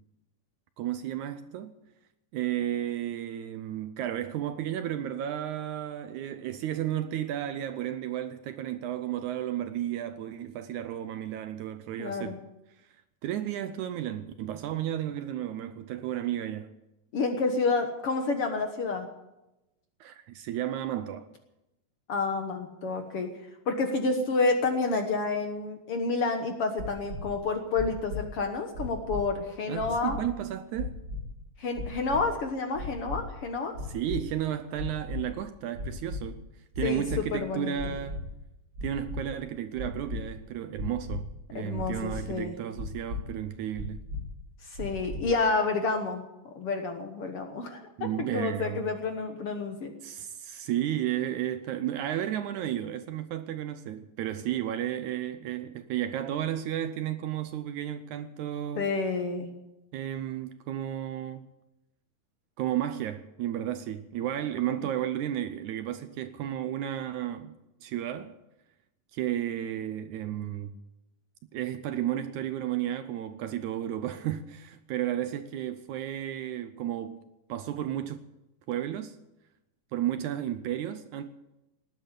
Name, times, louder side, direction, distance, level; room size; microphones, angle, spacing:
voice 1, 0.8-1.7 2.3-12.5 13.2-16.8 20.0-21.3 29.7-31.0 33.9-36.5 36.8-38.2 38.8-44.0 48.0-48.9 50.0-58.9 59.9-61.5 62.6-68.4 69.1-70.8 71.5-77.2 77.5-78.2 78.7-79.2 79.9-81.3, right 11 dB, 75° right, 1.9 m, -33 dB
voice 2, 12.0-12.4 17.1-19.1 22.1-23.3 23.7-30.2 31.6-33.7 36.8-37.9 41.6-42.5 44.6-46.2 46.6-47.8 48.3-49.9 58.8-59.5, left 3 dB, 55° left, 1.8 m, -29 dB
sound 1, 26.8-27.2 27.7-28.2 28.7-29.2 29.7-30.2 30.7-31.2 31.7-32.2 32.7-33.2 33.7-34.2 34.7-35.2 35.7-36.2 36.7-37.2 37.7-38.2 38.7-39.2 39.7-40.2 40.7-41.2 41.7-42.2 42.7-43.2 43.7-44.2 44.7-45.2, left 3 dB, 35° right, 3.1 m, -35 dB
19.0 x 9.1 x 8.2 m
omnidirectional pair, 3.9 m